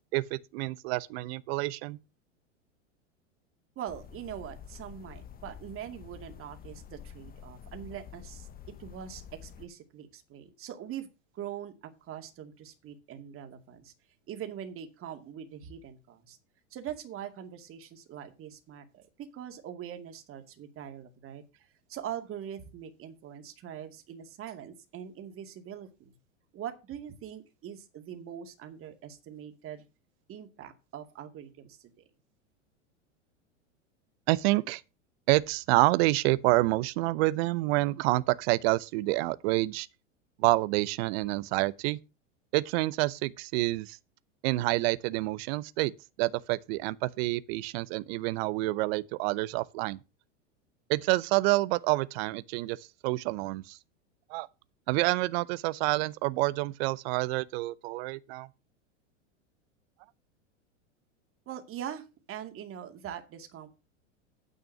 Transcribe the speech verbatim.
if it means less manipulation? Well, you know what? Some might, but many wouldn't notice the trade-off unless it was explicitly explained. So we've grown accustomed to speed and relevance, even when they come with a hidden cost. So that's why conversations like this matter, because awareness starts with dialogue, right? So algorithmic influence thrives in the silence and invisibility. What do you think is the most underestimated impact of algorithms today? I think it's how they shape our emotional rhythm when contact cycles through the outrage, validation, and anxiety. It trains us to exist in highlighted emotional states that affects the empathy, patience, and even how we relate to others offline. It's a subtle, but over time it changes social norms. Have you ever noticed how silence or boredom feels harder to tolerate now? Well, yeah, and you know that discomfort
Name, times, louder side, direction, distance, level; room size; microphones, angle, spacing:
voice 1, 0.1-2.0 34.3-34.8 35.3-39.9 40.4-42.0 42.5-44.0 44.4-45.9 46.2-50.0 50.9-53.8 54.3-54.5 54.9-58.5, right 20 dB, 55° right, 0.8 m, -28 dB
voice 2, 3.8-8.5 8.8-11.1 11.3-11.7 12.0-13.9 14.3-16.4 16.7-19.1 19.3-26.1 26.5-29.8 30.3-32.0 61.5-63.7, right 10 dB, 35° right, 2.3 m, -42 dB
sound 1, 3.9-9.7, left 8 dB, 25° left, 1.0 m, -48 dB
9.4 x 6.2 x 6.7 m
hypercardioid pair, 100°, 37 cm